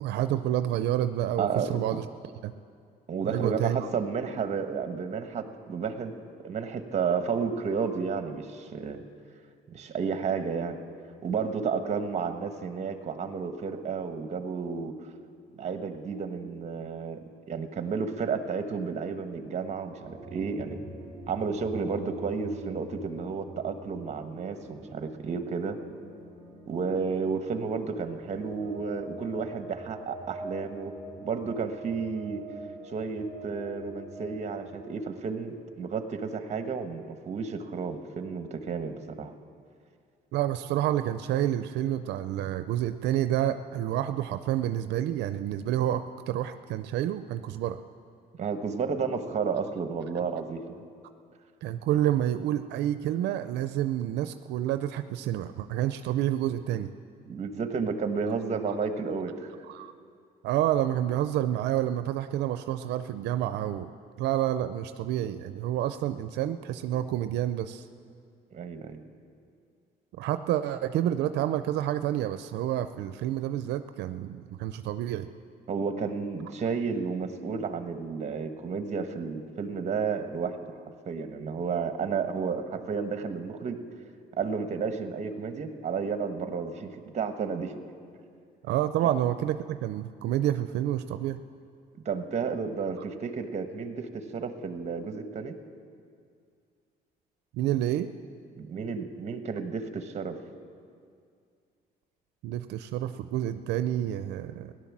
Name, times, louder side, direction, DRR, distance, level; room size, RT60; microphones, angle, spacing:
voice 1, 0.0-2.0 2.4-2.5 3.2-3.9 40.3-47.8 51.6-56.9 59.7-59.9 60.4-63.9 64.2-67.9 70.2-75.3 88.6-91.4 97.5-98.1 102.4-104.7, right 12 dB, 85° right, 10 dB, 0.5 m, -29 dB
voice 2, 1.4-2.0 3.1-6.1 6.4-9.0 9.7-10.8 11.2-14.9 15.6-17.2 17.5-20.8 21.3-25.8 26.7-30.9 31.2-32.4 32.9-39.3 48.4-50.6 57.3-59.5 68.5-69.0 75.7-80.6 81.1-83.8 84.4-87.7 89.0-89.1 92.0-95.6 98.6-100.4, right 5 dB, 40° right, 8 dB, 1.2 m, -32 dB
sound 1, 20.0-35.0, right 2 dB, 20° left, 3.1 m, -45 dB
16.5 x 11.0 x 7.3 m, 2.2 s
cardioid pair, 125°, 17 cm